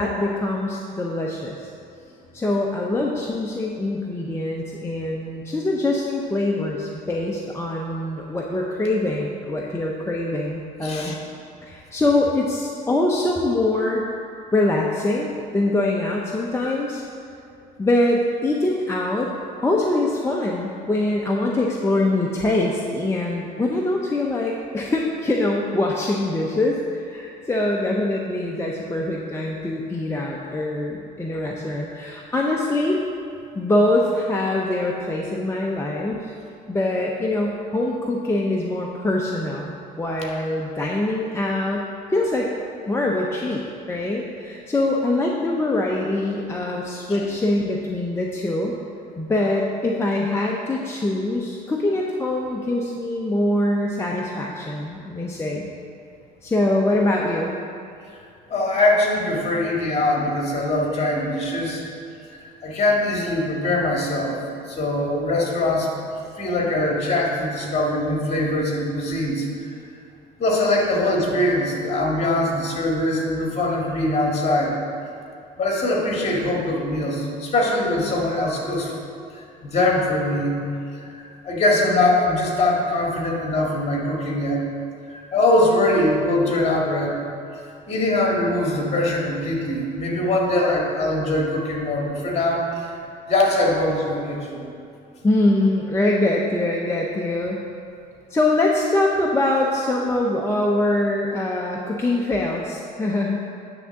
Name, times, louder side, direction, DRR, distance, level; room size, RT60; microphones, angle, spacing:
voice 1, 0.0-1.7 2.3-11.2 11.6-14.0 14.5-17.0 17.8-19.3 19.6-33.0 33.5-36.3 36.7-42.5 42.9-48.7 49.2-55.7 56.4-57.6 95.2-97.6 98.3-103.4, left 2 dB, 15° left, -2 dB, 0.7 m, -23 dB
voice 2, 10.8-11.2 47.1-47.2 58.5-61.8 62.3-64.4 64.7-65.9 66.4-69.7 70.4-74.7 75.5-78.9 79.3-80.6 81.0-84.6 85.1-87.2 87.9-93.0 93.2-94.7, left 1 dB, 40° left, -2 dB, 2.0 m, -22 dB
10.0 x 3.6 x 7.0 m, 2.4 s
cardioid pair, 110°, 17 cm